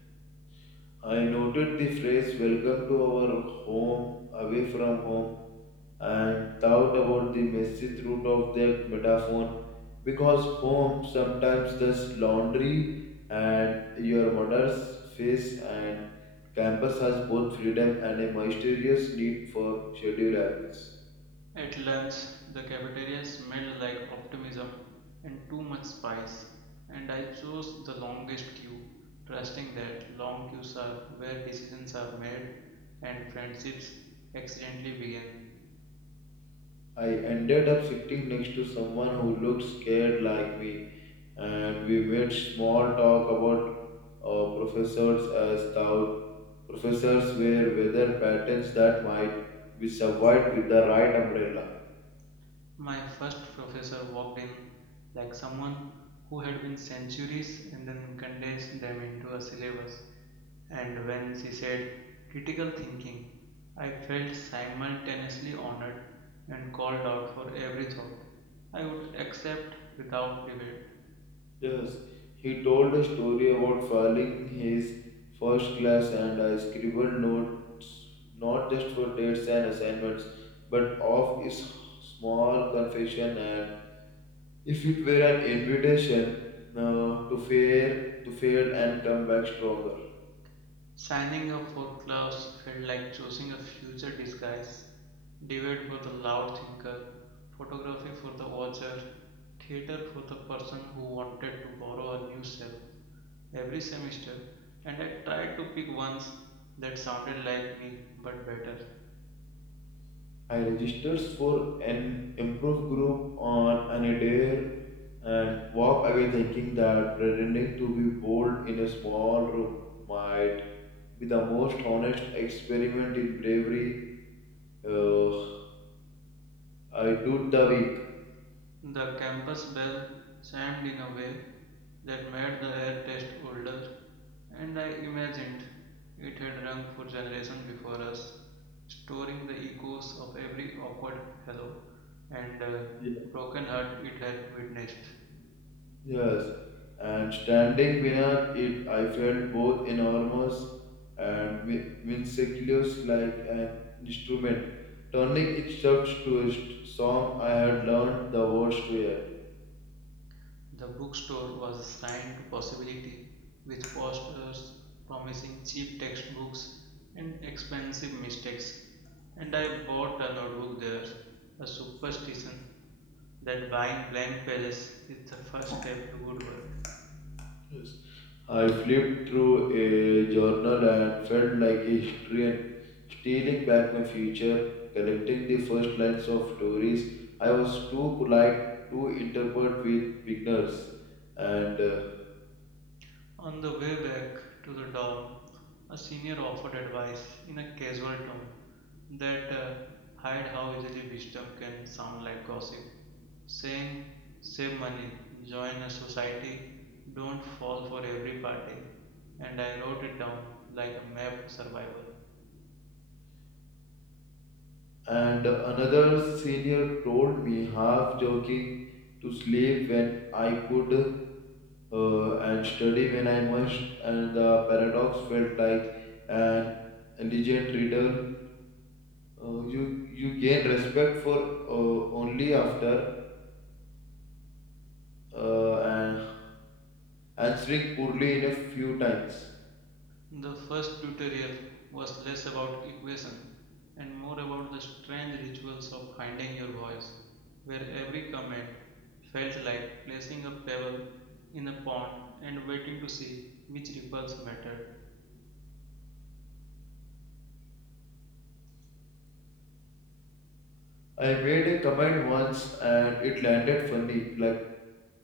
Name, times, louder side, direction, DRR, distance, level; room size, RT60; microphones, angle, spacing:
voice 1, 1.0-5.3 6.0-9.5 10.1-12.8 13.3-14.7 15.2-16.0 16.6-19.7 20.0-20.5 37.0-37.8 38.1-40.8 41.4-43.6 44.2-46.0 46.8-49.3 49.8-51.6 71.6-71.9 72.4-74.8 75.4-77.4 77.8-77.9 78.4-80.1 80.7-81.7 82.2-83.7 84.7-86.3 86.7-88.0 88.4-89.9 110.5-114.7 115.2-119.7 120.1-120.5 121.2-123.9 124.8-125.5 126.9-127.8 143.0-143.1 146.1-146.4 147.0-150.5 151.2-151.8 152.0-153.7 154.0-154.6 155.1-156.6 156.8-159.2 177.7-177.8 178.5-182.6 183.2-184.6 184.9-187.0 187.4-188.5 188.9-190.0 190.3-190.7 191.4-192.0 215.1-218.7 219.2-221.1 221.9-225.8 226.3-226.7 227.2-228.2 229.4-233.0 235.3-236.3 237.4-239.2 261.2-264.5, left 2 dB, 30° left, 1 dB, 0.4 m, -27 dB
voice 2, 21.5-24.8 25.2-26.4 26.9-28.8 29.3-32.5 33.0-33.9 34.3-35.4 52.8-54.6 55.1-55.9 56.3-60.0 60.7-61.9 62.3-63.2 63.8-66.0 66.5-68.1 68.7-70.8 91.0-94.8 95.4-97.1 97.6-99.1 99.6-102.8 103.5-104.4 104.8-106.3 106.8-108.9 128.8-130.1 130.4-131.4 132.0-133.9 134.5-135.7 136.2-138.3 139.1-141.8 142.3-142.9 143.3-145.1 160.7-163.2 163.6-164.7 165.1-166.7 167.1-168.8 169.4-171.1 171.6-172.6 173.4-176.6 193.0-193.1 193.4-195.6 195.9-198.5 199.1-199.8 200.2-202.8 203.5-204.0 204.4-206.6 207.1-208.8 209.4-212.1 240.3-243.4 244.0-247.1 247.6-248.7 249.2-251.1 251.5-253.4 253.7-254.9, right 3 dB, 70° right, 3 dB, 0.4 m, -37 dB
4.4 x 2.0 x 2.3 m, 1.2 s
head